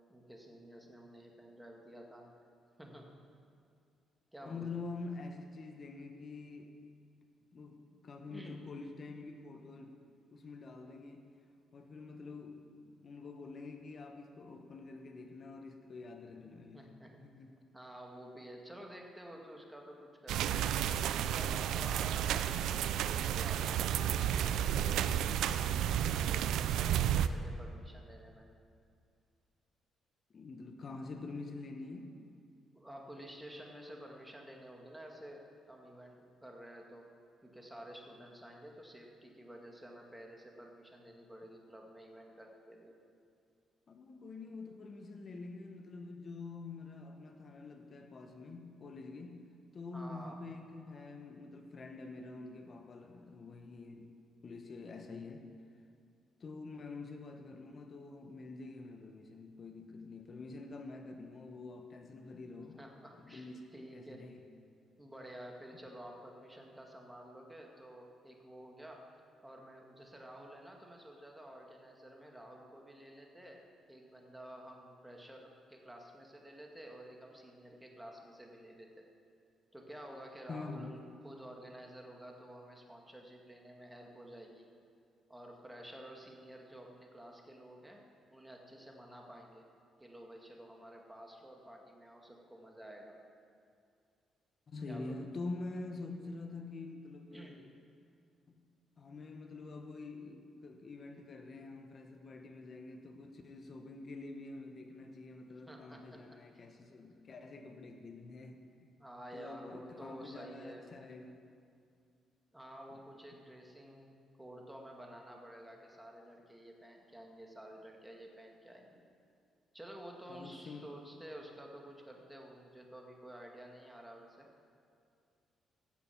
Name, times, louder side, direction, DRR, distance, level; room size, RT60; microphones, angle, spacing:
voice 1, 0.1-2.3 2.8-3.2 4.3-4.7 8.3-8.6 16.4-17.2 17.7-20.7 21.0-28.5 32.7-37.1 37.4-43.0 49.9-50.4 62.8-64.3 65.0-69.0 69.4-73.6 73.9-79.0 79.7-84.7 85.3-88.0 88.3-89.7 90.0-93.2 94.9-95.2 97.3-97.6 105.6-106.2 109.0-110.8 112.5-119.0 119.7-124.5, right 1 dB, 10° right, 1 dB, 2.0 m, -51 dB
voice 2, 4.4-6.8 7.5-10.0 10.3-11.3 11.7-17.6 30.3-32.2 43.9-49.4 49.7-54.1 54.4-55.5 56.4-62.8 63.2-64.4 80.5-80.9 94.7-97.7 98.5-98.7 99.0-108.9 109.3-111.4 120.3-120.9, left 3 dB, 45° left, 5 dB, 1.0 m, -46 dB
sound 1, 20.3-27.3, right 10 dB, 85° right, 0.4 m, -32 dB
15.5 x 6.9 x 5.8 m, 2.3 s
cardioid pair, 90°, 0 cm